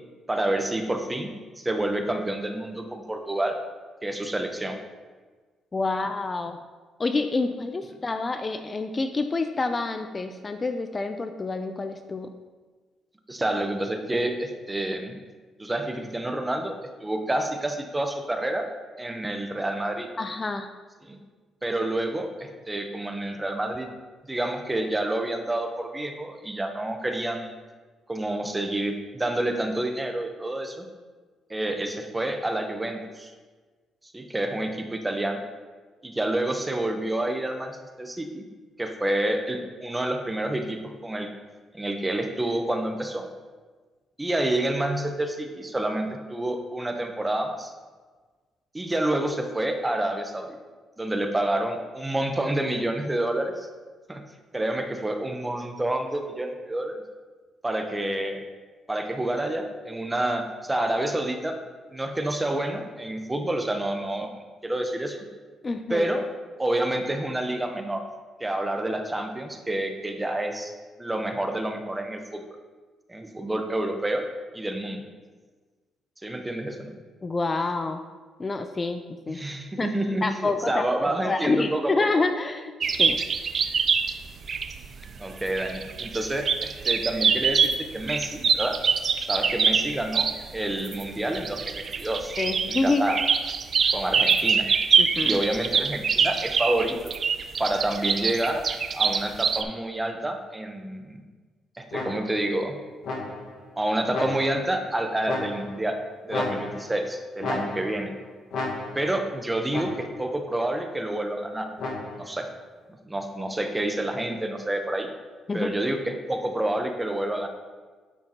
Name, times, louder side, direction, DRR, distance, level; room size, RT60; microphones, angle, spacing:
voice 1, 0.3-3.6 4.0-4.8 13.3-15.2 15.6-16.7 17.0-18.7 19.0-20.1 21.0-21.2 21.6-23.9 24.3-27.6 28.1-30.8 31.5-33.3 34.1-35.4 36.0-37.7 38.0-38.4 38.8-41.3 41.7-43.3 44.2-47.7 48.7-50.5 51.0-53.7 54.1-54.2 54.5-57.0 57.6-58.4 58.9-61.6 61.9-64.3 64.6-65.2 65.9-66.2 66.6-68.0 68.4-70.7 71.0-72.4 73.1-74.3 74.5-75.1 76.2-76.9 79.3-82.1 85.2-88.8 89.3-92.4 92.7-93.2 93.9-94.7 95.2-97.1 97.6-98.7 98.9-101.2 101.8-102.8 103.8-106.0 106.2-108.1 108.9-111.7 112.2-112.5 113.0-115.1 115.5-117.5, right 1 dB, 15° right, 5 dB, 0.9 m, -28 dB
voice 2, 5.7-6.6 7.0-12.3 20.2-20.7 65.6-66.1 77.2-78.0 78.4-79.4 79.8-79.9 80.2-80.8 81.2-82.7 83.0-83.2 92.4-93.0 95.0-95.4 115.5-115.7, left 3 dB, 30° left, 7 dB, 0.4 m, -27 dB
Dawn chorus Tuscany, 82.8-90.4 90.8-99.6, right 6 dB, 50° right, 0.5 m, -24 dB
sound 1, 101.9-102.5 103.0-103.6 104.1-104.8 105.2-105.9 106.3-107.0 107.4-108.1 108.5-109.2 109.7-110.3 111.8-112.4, left 2 dB, 70° left, 1.5 m, -33 dB
8.7 x 6.3 x 2.9 m, 1.4 s
cardioid pair, 90°, 0 cm